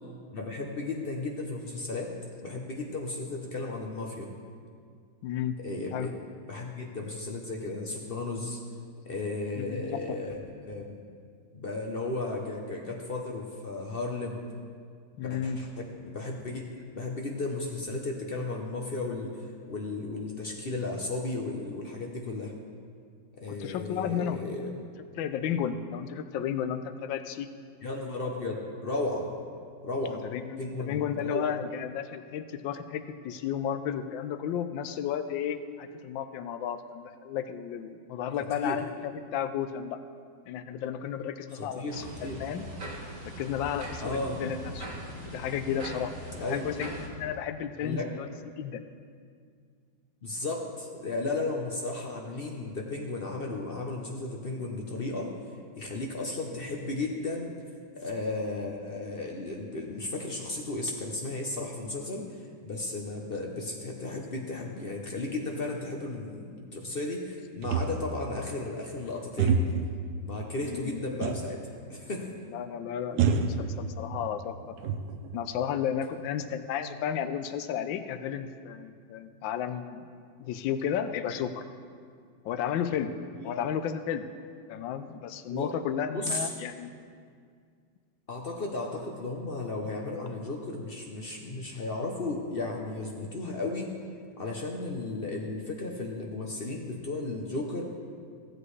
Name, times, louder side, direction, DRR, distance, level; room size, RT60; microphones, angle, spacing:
voice 1, 0.3-2.1 2.4-4.3 5.6-6.1 6.5-8.6 9.0-11.0 11.5-14.4 15.2-16.7 16.9-19.3 19.7-22.5 23.4-24.7 27.8-29.3 29.8-30.2 30.6-31.4 38.6-38.8 41.5-42.4 44.0-44.4 46.4-46.7 47.8-48.1 50.2-55.3 55.8-57.5 58.0-62.3 62.6-69.6 70.2-71.6 71.9-72.2 85.5-85.7 86.1-86.5 88.3-93.9 94.4-97.8, left 2 dB, 50° left, 0 dB, 0.7 m, -34 dB
voice 2, 5.2-5.6 5.9-6.1 9.6-10.0 15.2-15.6 23.5-24.4 25.2-27.5 30.1-40.0 40.5-42.7 43.4-44.9 45.3-48.8 70.6-71.0 72.5-74.8 75.3-80.1 80.4-81.6 82.4-83.1 83.4-84.3 84.7-86.9, left 8 dB, 85° left, 10 dB, 1.3 m, -33 dB
sound 1, 41.9-47.1, right 1 dB, 45° right, 1.9 m, -40 dB
sound 2, 67.6-68.3 69.4-70.0 71.2-71.6 71.9-72.0 73.2-74.2 74.6-75.4, right 5 dB, 70° right, 1.1 m, -27 dB
16.5 x 7.7 x 3.2 m, 2.1 s
omnidirectional pair, 2.0 m